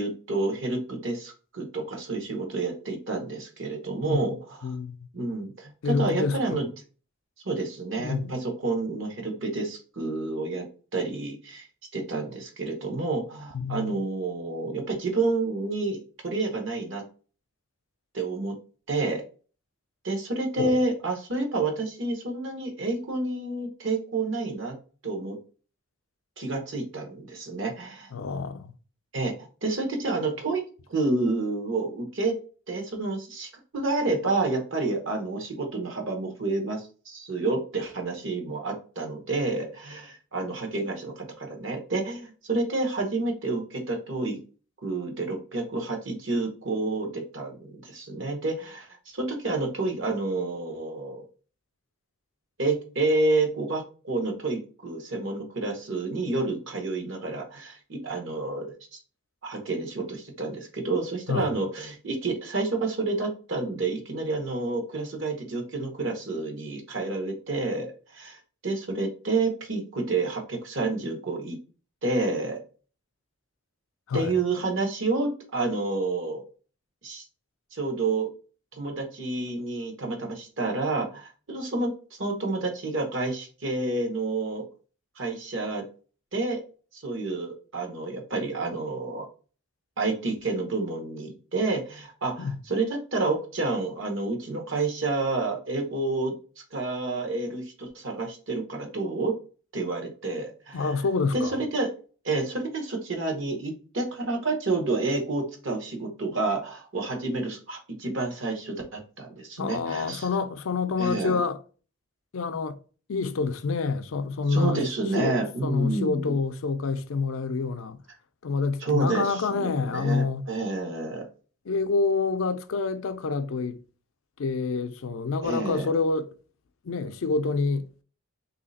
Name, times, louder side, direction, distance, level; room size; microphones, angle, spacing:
voice 1, 0.0-4.3 4.6-4.7 5.1-6.7 7.4-10.7 10.9-11.7 11.9-16.0 16.2-17.0 18.1-18.6 18.9-19.2 20.0-24.8 25.0-25.4 26.4-28.1 29.1-29.3 29.6-30.6 30.9-32.4 32.7-44.4 44.8-51.3 52.6-59.0 59.4-71.6 72.0-72.6 74.1-76.4 77.0-77.2 77.7-78.3 78.7-81.9 82.2-84.7 85.2-85.8 86.3-86.6 86.9-89.3 90.0-96.3 96.7-99.4 99.7-101.0 101.3-101.9 102.2-110.2 111.0-111.4 114.5-116.4 118.8-121.3 125.4-125.8, right 3 dB, 60° right, 1.0 m, -29 dB
voice 2, 4.6-5.0 5.8-6.6 8.0-8.4 13.5-14.0 20.6-20.8 28.1-28.7 61.3-61.5 74.1-74.3 92.4-92.6 100.7-101.5 109.6-111.6 112.3-112.8 113.1-114.8 115.1-115.4 115.6-118.0 118.4-120.5 121.7-123.8 124.4-126.3 126.8-127.9, left 4 dB, 70° left, 0.4 m, -27 dB
3.2 x 2.8 x 4.0 m
head